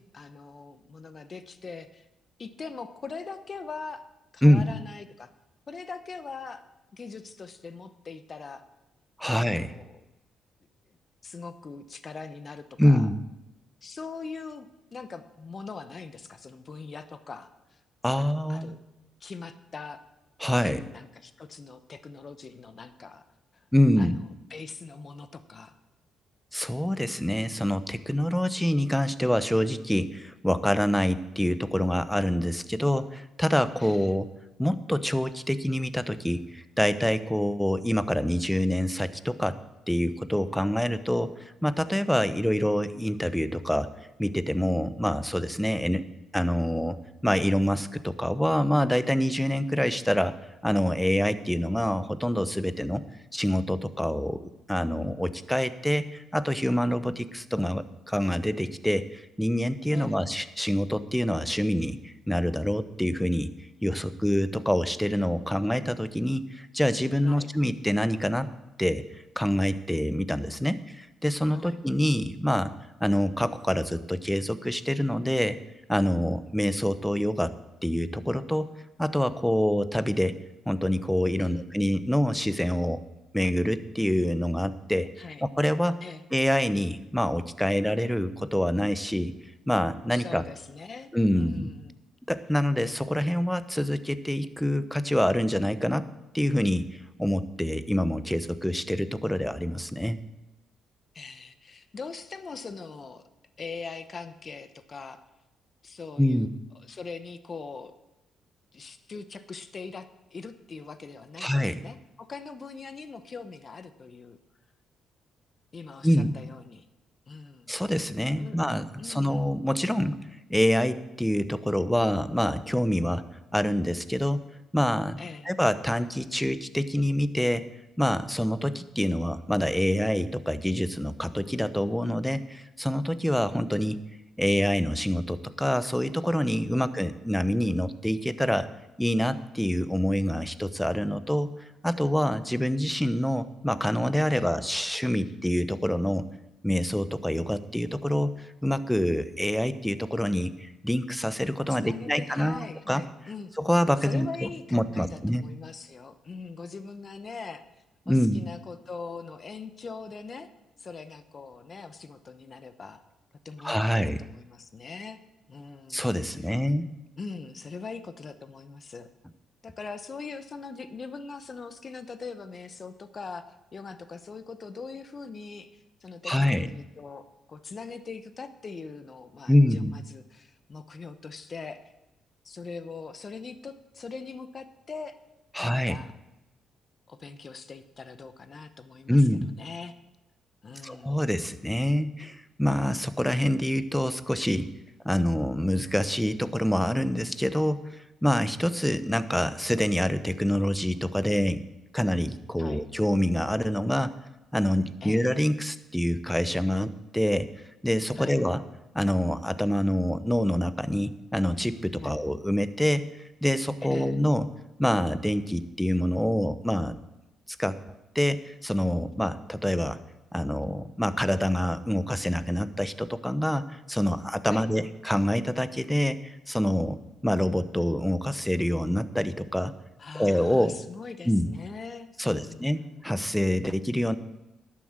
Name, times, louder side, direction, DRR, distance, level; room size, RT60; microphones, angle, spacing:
voice 1, 0.0-2.1 2.4-4.1 4.3-5.3 5.7-6.6 6.9-8.6 9.2-10.0 10.9-11.0 11.2-13.1 13.8-17.8 18.2-18.8 19.2-20.0 20.6-23.3 23.5-23.6 24.0-24.2 24.5-25.8 33.8-34.2 59.9-60.2 67.2-67.5 71.5-71.8 81.4-81.7 85.2-85.4 86.0-86.2 90.1-91.1 91.4-92.0 101.1-103.2 103.6-105.2 105.8-106.5 106.8-107.9 108.7-114.4 115.7-116.9 117.3-117.7 118.3-118.6 119.0-119.5 125.2-125.5 136.7-136.9 144.3-144.6 151.7-153.5 154.0-160.5 160.8-163.0 163.4-165.2 165.5-166.0 166.3-166.5 167.2-169.1 169.6-173.4 173.7-181.9 182.4-185.2 185.6-186.1 187.1-189.9 190.6-191.2 202.6-202.9 205.0-205.3 208.1-208.4 212.0-212.2 213.8-214.2 224.5-224.7 230.0-233.1, left 4 dB, 40° left, 11 dB, 0.9 m, -41 dB
voice 2, 9.2-9.7 12.8-13.2 18.0-18.7 20.4-20.8 23.7-24.2 26.5-34.3 34.6-39.6 39.9-43.9 44.2-46.0 46.3-47.0 47.2-50.3 50.6-53.0 53.3-54.4 54.7-63.5 63.8-68.5 68.8-72.7 73.0-75.6 75.9-77.5 77.8-78.7 79.0-80.4 80.7-83.0 83.3-85.1 85.4-86.0 86.3-89.3 89.7-90.4 91.1-91.7 92.3-96.1 96.3-100.2 106.2-106.5 111.4-111.8 116.0-116.3 117.7-120.2 120.5-123.3 123.5-124.4 124.7-125.2 125.5-127.7 128.0-134.0 134.4-138.7 139.0-141.5 141.8-146.2 146.6-153.0 153.6-155.4 158.1-158.4 163.6-164.2 165.9-166.9 176.2-176.7 179.5-179.9 185.5-186.0 189.1-189.5 190.8-194.7 195.0-201.6 201.9-204.1 204.5-207.5 207.8-208.6 208.9-213.0 213.4-214.5 214.8-217.0 217.6-220.0 220.3-227.0 227.2-229.7 230.1-230.7 231.3-231.5 232.2-234.2, equal, 5° left, 13 dB, 0.7 m, -26 dB
11.5 x 7.3 x 7.3 m, 1.0 s
cardioid pair, 90°, 0 cm